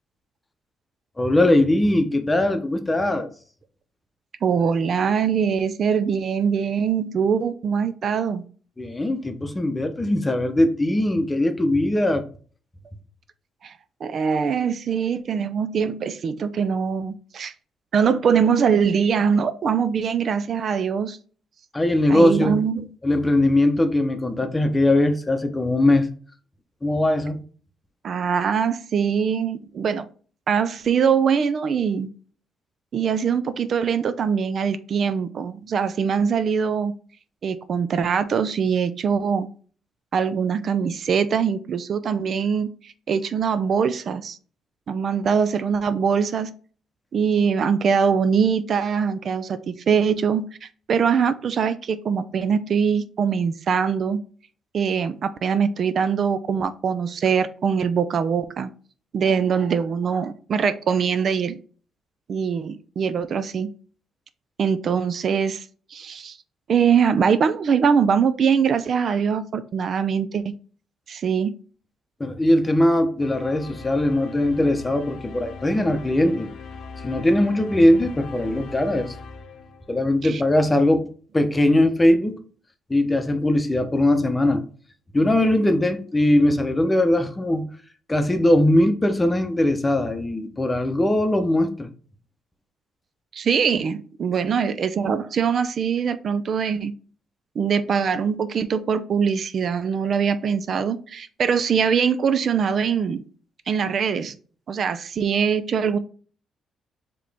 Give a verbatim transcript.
Hola Lady, ¿qué tal? ¿Cómo estás? Hola, Eliezer, bien, bien. ¿Y tú cómo has estado? Bien, tiempo sin verte, sin saber de ti, ¿qué hay de tu vida? Eh, sí, tenemos tiempecito que no, no nos ponemos al día, ¿no? Vamos bien, gracias a Dios. Hay el Ahí negocio, vamos. el emprendimiento que me contaste aquella vez, hace como un mes. ¿Cómo va eso? Ah, sí. Bueno, ha sido bueno y, y ha sido un poquito lento también al tiempo. O sea, sí me han salido eh, contratos y he hecho algunas camisetas, incluso también he hecho unas bolsas. Me han mandado a hacer unas bolsas y han quedado bonitas, han quedado satisfechos. Pero ajá, tú sabes que como apenas estoy comenzando, eh, apenas me estoy dando como a conocer con el boca a boca, de en donde uno me recomienda y el, y, y el otro así. Entonces, eh, ahí vamos, ahí vamos, vamos bien, gracias a Dios, afortunadamente, sí. Bueno, y el tema de las redes sociales no te ha interesado porque por ahí puedes ganar clientes. Si no tienes muchos clientes, pues por ahí los ganas. Solamente pagas algo pequeño en Facebook y te hacen publicidad por una semana. Yo una vez lo intenté y me salieron de verdad como casi dos mil personas interesadas y por algo los muestran. Sí, bueno, e- esa opción así de pronto de, de pagar un poquito por publicidad no lo había pensado, pero sí había incursionado en, en las redes. O sea, sí he hecho algo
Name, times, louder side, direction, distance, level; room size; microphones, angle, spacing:
voice 1, 1.2-3.3 8.8-12.2 21.7-22.6 23.0-26.1 26.8-27.4 72.2-76.5 77.0-79.1 79.9-81.1 81.3-82.4 82.9-84.7 85.1-87.7 88.1-91.9, left 1 dB, 15° left, 0.7 m, -20 dB
voice 2, 4.4-8.4 13.6-13.7 14.0-17.5 17.9-21.2 22.1-22.9 28.0-30.1 30.5-32.1 32.9-36.9 37.4-39.5 40.1-44.4 44.9-46.6 47.1-54.2 54.7-58.7 59.1-61.6 62.3-63.7 64.6-65.7 65.9-66.4 66.7-70.5 71.1-71.5 80.2-80.4 93.3-96.9 97.6-103.2 103.7-104.4 104.7-106.0, right 6 dB, 55° right, 0.4 m, -22 dB
sound 1, 73.2-80.2, left 4 dB, 70° left, 0.6 m, -40 dB
4.8 x 3.0 x 3.4 m
cardioid pair, 90°, 0 cm